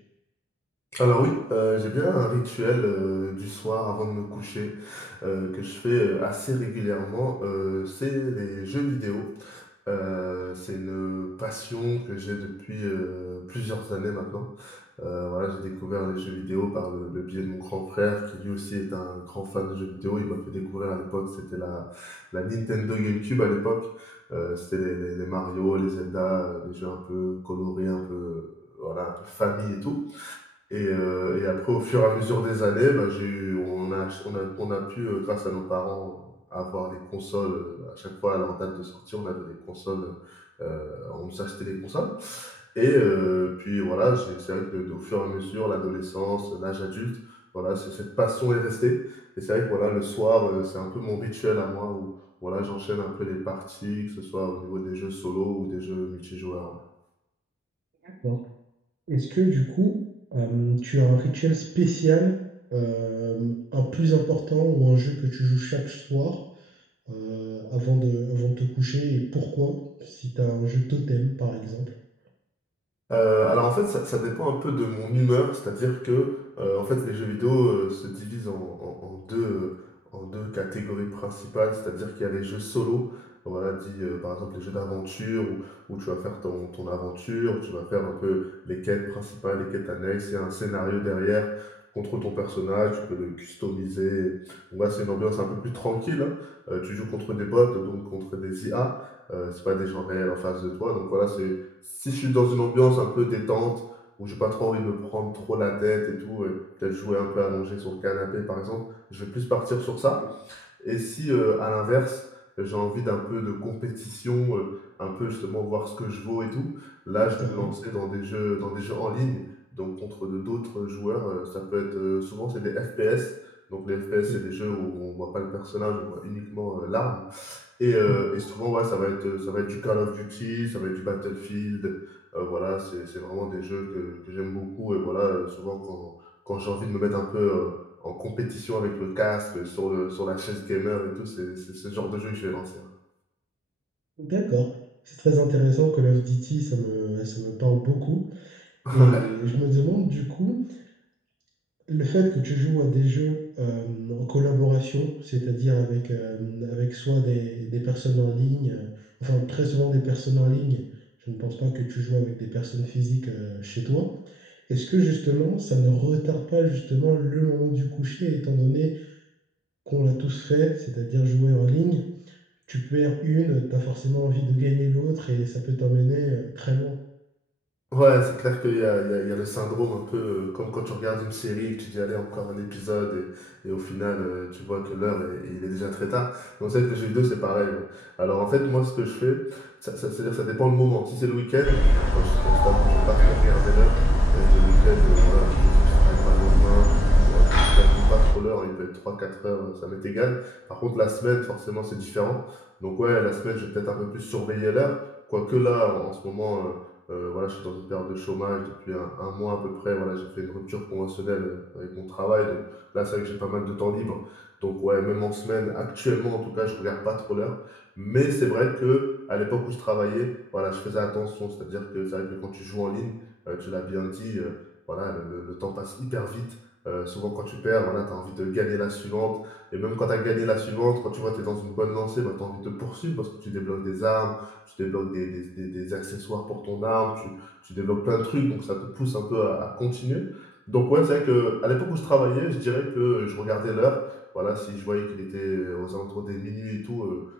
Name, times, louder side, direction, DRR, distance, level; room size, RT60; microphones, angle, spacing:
voice 1, 0.9-21.2 21.5-28.5 28.7-30.3 30.7-37.9 38.2-52.1 52.4-56.8 73.1-79.7 80.1-101.5 102.0-103.7 104.2-106.5 106.8-108.8 109.1-110.2 110.5-112.2 112.6-114.6 115.0-119.4 119.8-123.3 123.7-136.1 136.5-137.7 138.0-142.9 148.8-149.3 177.9-191.8 192.1-194.0 194.3-196.9 197.3-204.9 205.3-206.7 207.1-222.3 222.5-223.1 223.5-224.5 224.9-226.4 226.8-244.0 244.3-247.2, equal, 10° left, -2 dB, 0.5 m, -27 dB
voice 2, 58.0-58.4 59.1-59.9 60.3-62.4 62.7-66.4 67.1-69.7 70.0-71.8 115.3-115.4 117.4-117.7 124.3-124.4 128.1-128.2 144.2-144.7 145.1-148.6 148.9-150.5 151.9-158.9 159.2-160.8 161.3-164.1 164.4-168.9 169.9-172.0 172.7-176.9, right 2 dB, 50° right, 1 dB, 0.4 m, -23 dB
sound 1, 191.6-198.3, equal, 60° left, 0.7 m, -17 dB
5.2 x 2.1 x 2.6 m, 0.88 s
head